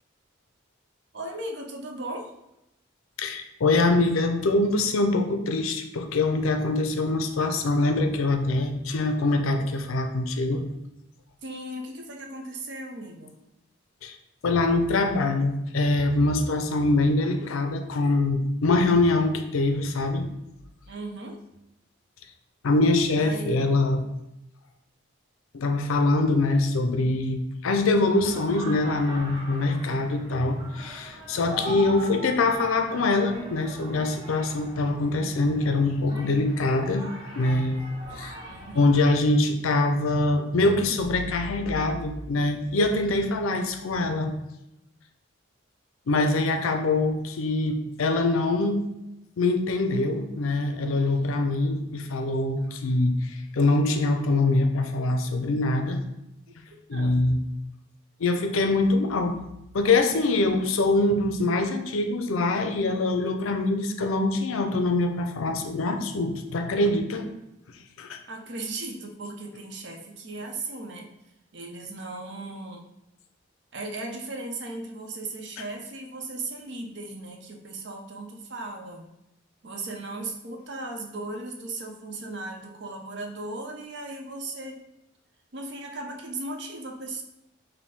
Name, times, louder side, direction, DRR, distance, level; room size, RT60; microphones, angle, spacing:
voice 1, 1.1-2.3 11.4-13.4 20.9-21.4 23.1-23.6 31.5-31.9 38.5-38.9 43.4-43.8 46.1-46.7 56.9-57.2 68.3-71.1 71.5-72.8 73.7-79.1 79.6-84.8 85.5-87.2, right 2 dB, 55° right, 3 dB, 0.6 m, -37 dB
voice 2, 3.2-10.6 14.0-14.2 14.4-20.3 22.6-24.0 25.5-37.1 37.3-37.8 38.1-38.3 38.7-44.3 46.1-48.9 49.4-56.0 56.9-57.4 58.2-59.4 59.7-67.2 68.0-68.2, left 2 dB, 85° left, 7 dB, 0.5 m, -24 dB
sound 1, 28.1-39.0, right 2 dB, 20° right, 0.7 m, -41 dB
3.5 x 2.6 x 4.1 m, 0.86 s
head